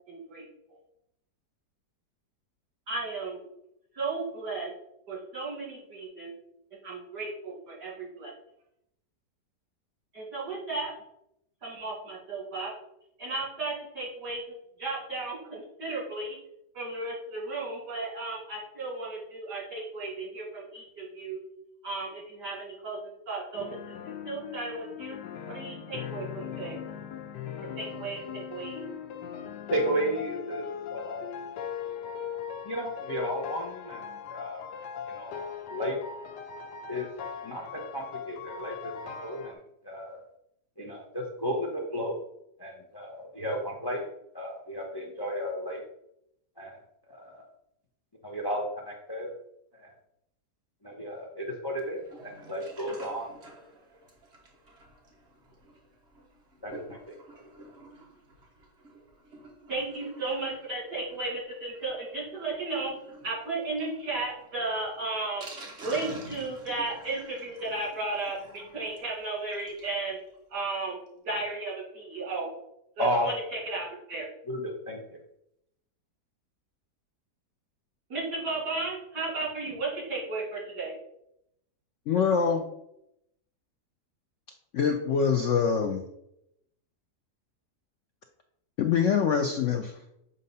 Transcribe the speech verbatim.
and grateful. I am so blessed for so many reasons, and I'm grateful for every blessing. And so with that, coming off my soapbox, and I'll start to take away, just drop down considerably from the rest of the room, but um, I still want to do our takeaways and hear from each of you um, if you have any closing thoughts. So Mister Cecile, starting with you, what are your takeaways from today? Or takeaways, takeaways? Takeaways is, uh, you know, we are all one, and, uh, you know, life is not that complicated. Life is simple, and, uh, you know, just go with the flow. And uh, we have one life. Uh, we have to enjoy our life. And, uh, you know, we are all connected. And, you know, we are, it is what it is. And life goes on. That is my take. Thank you so much for that takeaway, Mister Centil. And just to let you know, I put in the chat the um, link to that interview that I brought up between Kevin O'Leary and um, Diary of a C E O. So if uh, you want to check it out, it's there. Will do. Thank you. Mister Vauban, how about for you? What's your takeaway for today? Well, it was, um, it'd be interesting if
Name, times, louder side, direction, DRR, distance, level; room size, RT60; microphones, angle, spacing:
voice 1, 0.1-0.5 2.9-3.4 3.9-4.7 5.1-6.3 6.8-8.3 10.1-10.9 11.6-12.7 13.2-14.4 14.8-16.4 16.7-21.4 21.8-25.2 25.5-26.8 27.8-28.8 59.7-62.9 63.2-65.4 65.8-70.2 70.5-71.0 71.2-72.5 73.0-74.3 78.1-80.9, right 3 dB, 75° right, -4 dB, 2.8 m, -34 dB
sound 1, 23.5-39.5, left 7 dB, 85° left, 1.3 m, -39 dB
voice 2, 29.7-30.7 30.9-31.3 32.6-34.7 35.1-35.4 35.7-36.0 36.9-37.1 37.4-38.7 39.0-39.6 39.8-40.2 40.8-42.2 42.6-44.0 44.3-45.8 46.6-46.8 47.1-47.4 48.2-49.3 49.8-49.9 50.8-53.3 56.6-57.0 73.0-73.3 74.5-75.0, equal, 25° left, 0 dB, 0.5 m, -33 dB
Sink (filling or washing), 51.9-70.0 70.3-70.4 70.6-70.7 71.1-71.2, right 1 dB, 45° right, 1.4 m, -50 dB
voice 3, 82.1-82.7 84.7-86.0 88.8-89.9, left 6 dB, 70° left, 4 dB, 0.7 m, -24 dB
7.4 x 2.7 x 5.3 m, 0.80 s
omnidirectional pair, 1.8 m